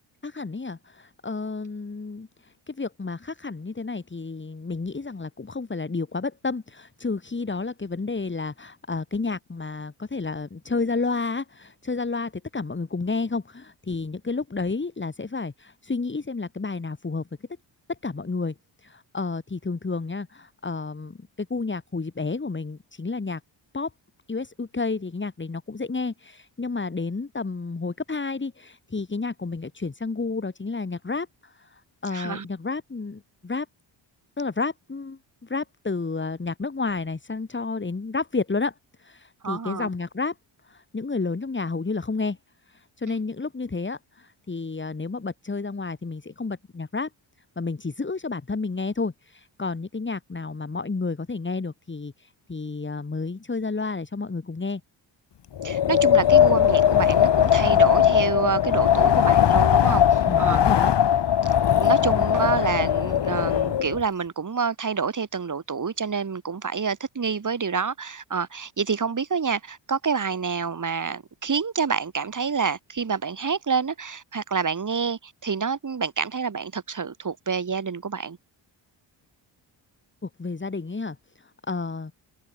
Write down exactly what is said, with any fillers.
Khác hẳn ấy hả? Ờm, cái việc mà khác hẳn như thế này thì mình nghĩ rằng là cũng không phải là điều quá bận tâm, trừ khi đó là cái vấn đề là, ờ, cái nhạc mà có thể là chơi ra loa á, chơi ra loa thì tất cả mọi người cùng nghe không? Thì những cái lúc đấy là sẽ phải suy nghĩ xem là cái bài nào phù hợp với cái tất tất cả mọi người. Ờ, thì thường thường nha, ờm, cái gu nhạc hồi bé của mình chính là nhạc Pop u ét u ca thì cái nhạc đấy nó cũng dễ nghe. Nhưng mà đến tầm hồi cấp hai đi, thì cái nhạc của mình lại chuyển sang gu đó chính là nhạc Rap. Ờ, nhạc Rap, ừm, Rap tức là Rap, ưm, Rap từ, ờ, nhạc nước ngoài này sang cho đến Rap Việt luôn á. Thì cái Ờ. dòng nhạc Rap, những người lớn trong nhà hầu như là không nghe. Cho nên những lúc như thế á, thì, ờ, nếu mà bật chơi ra ngoài thì mình sẽ không bật nhạc Rap, mà mình chỉ giữ cho bản thân mình nghe thôi. Còn những cái nhạc nào mà mọi người có thể nghe được thì thì, ờ, mới chơi ra loa để cho mọi người cùng nghe. Nói chung là cái gu âm nhạc của bạn nó cũng thay đổi theo, ơ, cái độ tuổi của bạn luôn, đúng hông? Ừm, Ờ. đúng rồi đó. Nói chung á là, ờ, kiểu là, mình cũng, ơ, thay đổi theo từng độ tuổi cho nên mình cũng phải, ơ, thích nghi với điều đó. Ờ, vậy thì không biết á nha, có cái bài nào mà khiến cho bạn cảm thấy là khi mà bạn hát lên á, hoặc là bạn nghe thì nó bạn cảm thấy là bạn thực sự thuộc về gia đình của bạn? Thuộc về gia đình ấy hả? Ờ.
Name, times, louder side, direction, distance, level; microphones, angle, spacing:
voice 1, 0.2-17.3 18.0-18.5 18.8-23.4 23.7-23.9 24.3-33.7 34.4-40.4 40.6-42.4 42.7-47.1 47.6-54.8 60.3-60.9 80.2-82.1, left 3 dB, 25° left, 3.7 m, -31 dB
voice 2, 32.1-32.5 39.4-39.9 55.6-60.6 61.8-78.4, right 5 dB, 40° right, 5.3 m, -28 dB
Wind, 55.6-64.0, left 9 dB, 65° left, 2.2 m, -19 dB
cardioid pair, 95°, 46 cm